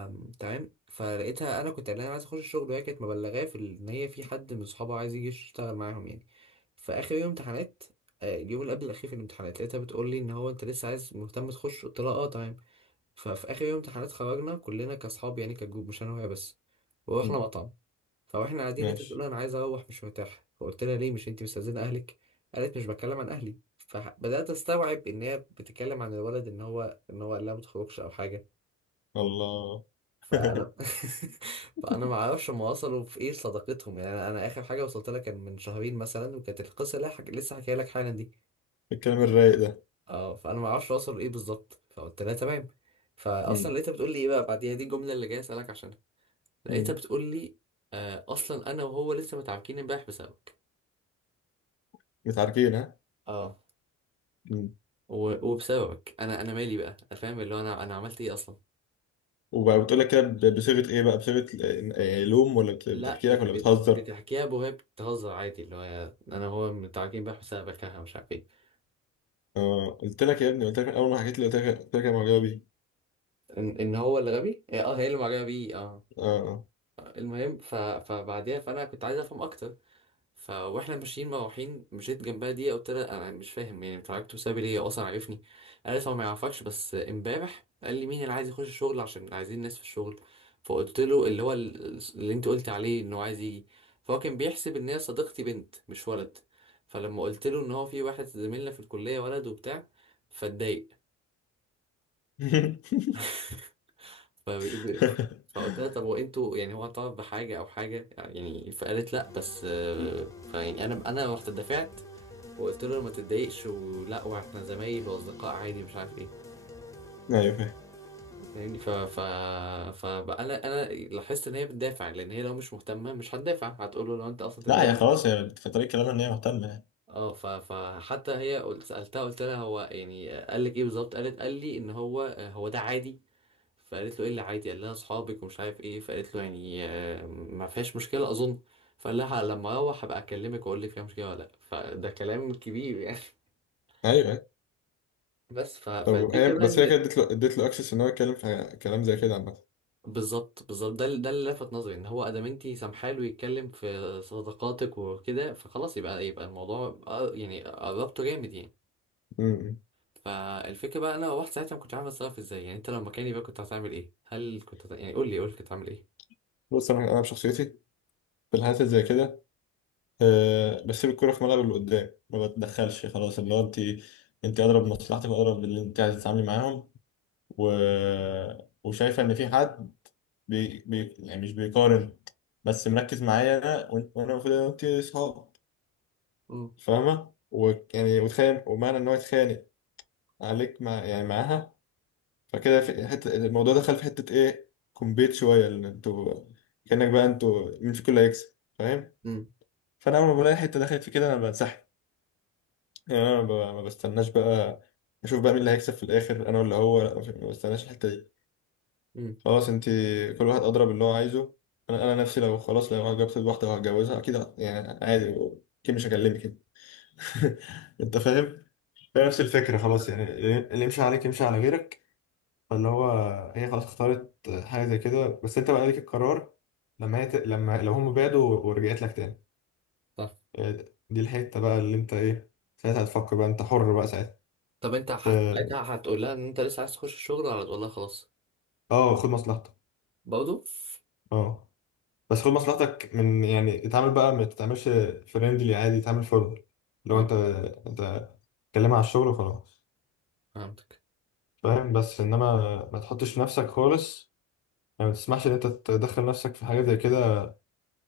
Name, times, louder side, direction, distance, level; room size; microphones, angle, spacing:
voice 1, 0.0-6.5 6.8-7.7 8.2-12.5 13.2-16.5 17.1-17.7 18.3-22.0 22.5-23.5 23.9-28.4 30.3-38.3 40.1-41.6 42.0-42.7 43.2-45.9 46.6-47.5 47.9-50.3 53.3-53.5 55.1-58.5 62.9-63.6 63.9-68.4 73.5-76.0 77.0-79.7 80.5-96.3 96.6-100.8 103.1-103.7 104.0-105.0 105.6-111.9 112.6-116.3 118.4-124.9 127.1-133.2 133.9-138.6 139.0-143.3 145.5-146.9 150.0-158.7 160.2-166.0 186.5-186.7 199.2-199.5 209.1-209.3 230.2-230.3 234.8-238.2 240.2-241.0 247.1-247.3 250.5-250.7, right 1 dB, 20° right, 1.1 m, -33 dB
voice 2, 29.1-29.8 30.3-30.7 31.9-32.0 38.9-39.8 43.5-43.7 46.7-46.9 52.3-52.9 54.5-54.7 59.5-64.1 69.6-72.6 76.2-76.6 102.4-103.2 104.6-105.3 105.5-105.8 110.0-110.1 117.3-117.7 124.7-126.8 144.0-144.4 146.1-149.6 159.4-159.8 166.7-167.8 168.5-169.4 170.2-176.8 177.6-179.9 180.5-182.1 182.6-185.5 186.8-189.6 190.4-191.7 192.5-194.6 195.0-196.5 196.9-198.5 198.8-199.1 200.0-201.8 203.1-204.8 205.2-208.2 209.4-211.5 211.9-215.6 215.8-218.6 219.0-221.9 222.7-226.5 227.0-229.3 230.6-230.8 231.1-232.4 232.8-234.3 235.3-235.6 238.9-239.6 241.3-241.6 242.3-246.6 247.1-248.3 248.7-249.6 251.6-254.2 255.0-257.5, left 11 dB, 50° left, 0.5 m, -25 dB
sound 1, 109.2-119.3, left 1 dB, 10° left, 0.7 m, -47 dB
4.3 x 2.1 x 2.4 m
cardioid pair, 90°, 30 cm